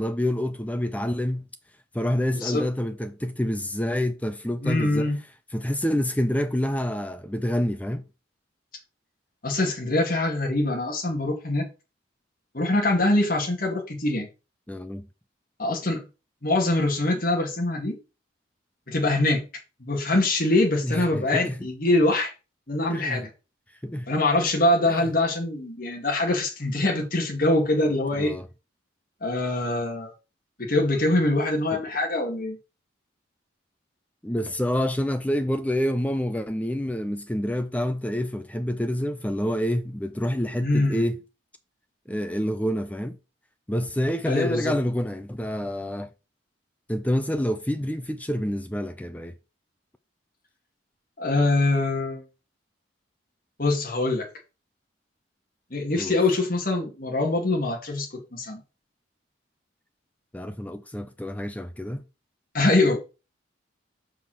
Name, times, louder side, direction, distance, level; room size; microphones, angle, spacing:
voice 1, 0.0-1.4 1.9-5.1 5.5-8.0 14.7-15.1 20.8-21.6 22.9-23.3 23.8-24.1 28.1-28.5 31.7-31.8 34.2-41.2 42.1-43.2 43.7-46.1 46.9-49.3 56.0-56.2 60.3-62.0, equal, 10° left, 0.5 m, -27 dB
voice 2, 2.3-2.7 4.6-5.2 9.4-11.7 12.5-14.3 15.6-16.0 16.4-18.0 18.9-19.4 19.8-22.3 22.7-23.3 24.1-28.3 29.2-30.1 30.6-32.6 40.6-41.0 44.3-44.7 51.2-52.2 53.6-54.3 55.7-58.6 62.5-63.0, left 2 dB, 45° left, 2.0 m, -24 dB
6.0 x 5.6 x 6.1 m
head